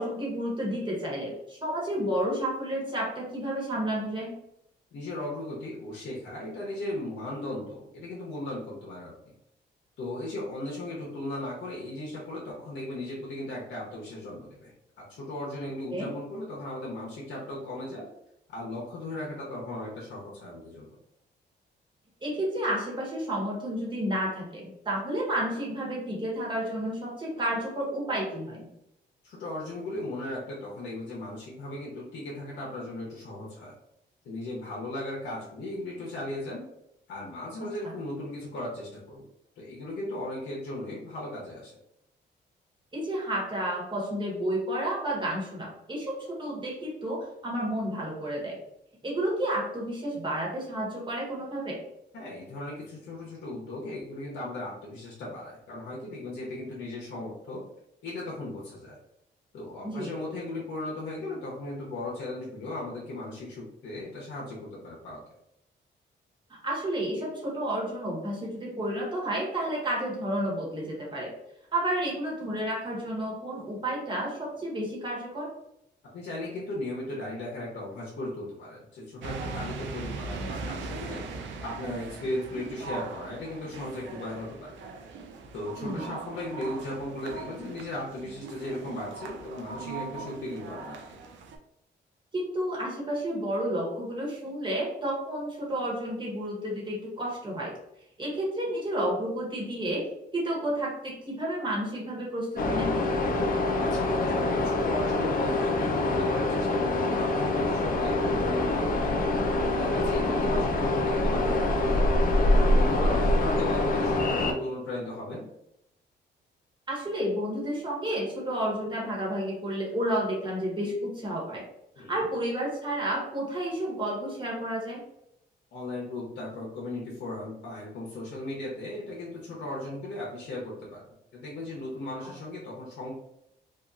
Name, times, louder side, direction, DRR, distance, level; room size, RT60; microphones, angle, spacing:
voice 1, 0.0-4.3 15.9-16.1 22.2-28.7 37.8-37.9 42.9-47.2 47.4-48.6 49.0-51.8 59.8-60.1 66.5-71.3 71.7-75.5 85.8-86.1 92.3-97.7 98.2-100.1 100.3-103.1 110.4-110.5 116.9-121.6 122.0-125.0, right 1 dB, 25° right, -4 dB, 1.2 m, -31 dB
voice 2, 4.9-9.1 10.0-18.1 18.5-21.0 29.2-33.7 34.2-36.6 37.1-39.3 39.6-41.8 52.1-57.6 58.0-59.0 59.5-65.2 76.1-81.2 81.6-84.8 85.5-91.2 103.7-109.1 109.7-112.1 112.5-115.4 122.0-122.3 125.7-131.1 131.3-133.1, left 1 dB, 75° left, -4 dB, 0.8 m, -37 dB
sound 1, 79.2-91.6, right 4 dB, 80° right, 0.4 m, -40 dB
sound 2, 102.6-114.5, left 2 dB, 50° left, 0.5 m, -25 dB
2.8 x 2.4 x 2.4 m, 0.79 s
cardioid pair, 95°, 19 cm